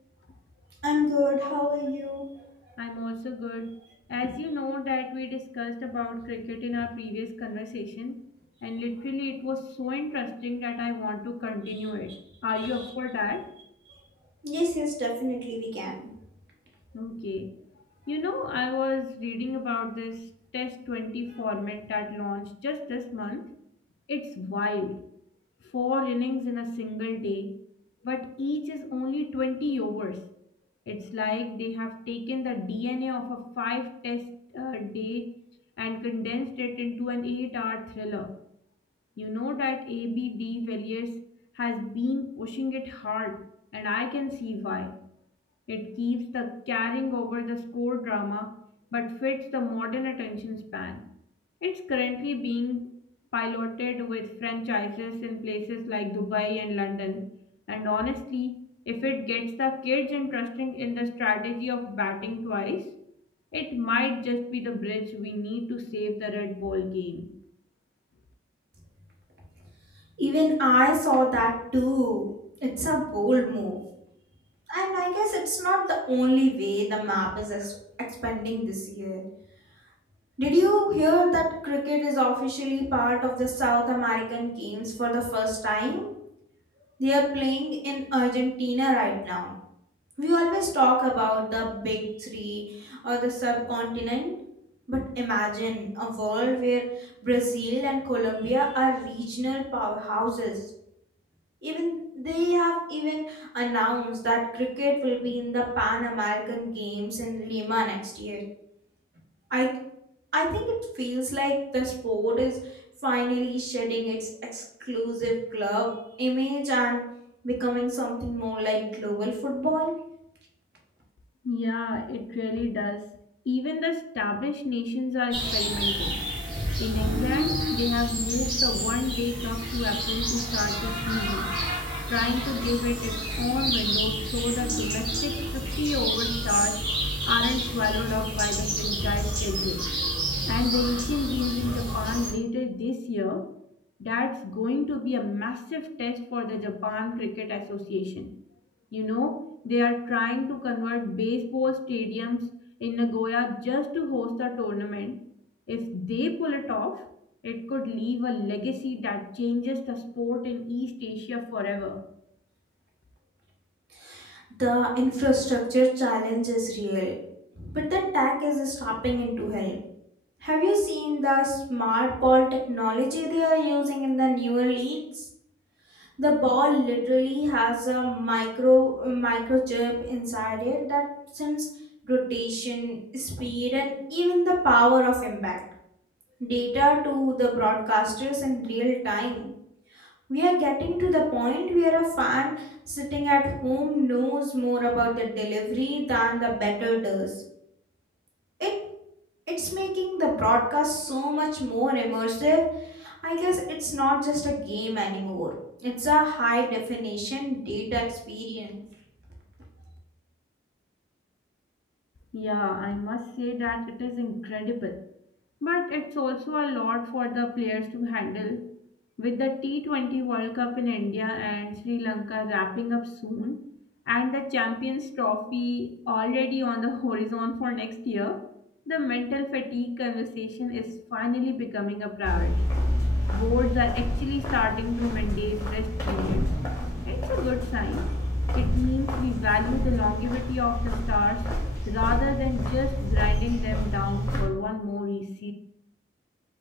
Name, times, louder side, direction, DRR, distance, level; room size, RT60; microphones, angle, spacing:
voice 1, 0.8-2.2 11.7-11.9 12.6-12.8 14.4-16.1 70.2-72.3 72.6-73.8 74.7-77.7 78.2-79.2 80.4-86.1 87.0-89.5 90.2-94.3 94.9-100.6 101.6-108.4 109.5-109.7 110.3-112.5 113.0-115.9 116.2-117.0 117.4-119.9 164.0-167.2 167.6-169.8 170.4-175.2 176.2-181.0 181.3-181.7 182.0-185.6 186.4-189.5 189.9-197.3 198.6-198.7 199.6-205.5 205.8-208.8, equal, 55° right, -1 dB, 1.1 m, -25 dB
voice 2, 2.8-3.7 4.1-8.1 8.6-12.1 12.4-13.5 16.9-17.5 18.1-20.3 20.5-23.4 24.1-24.9 25.7-27.6 28.0-30.2 30.9-34.2 34.5-35.3 35.8-38.3 39.2-41.2 41.6-43.4 43.7-44.9 45.7-48.5 48.9-51.0 51.6-52.8 53.3-57.2 57.7-58.5 58.9-62.9 63.5-67.3 121.4-123.1 123.5-126.2 126.8-131.5 132.1-136.8 137.2-139.8 140.5-143.4 144.0-148.3 148.9-149.4 149.6-152.5 152.8-155.2 155.7-157.0 157.4-162.0 212.3-215.0 215.6-218.6 219.2-223.6 224.1-228.4 228.9-232.7 233.3-236.4 237.1-238.0 238.5-241.5 241.9-245.5, left 4 dB, 65° left, 8 dB, 0.4 m, -29 dB
sound 1, 125.3-142.3, right 1 dB, 25° right, 1.0 m, -29 dB
sound 2, 232.2-244.5, equal, 15° left, 0.6 m, -28 dB
4.7 x 2.2 x 3.7 m, 0.75 s
head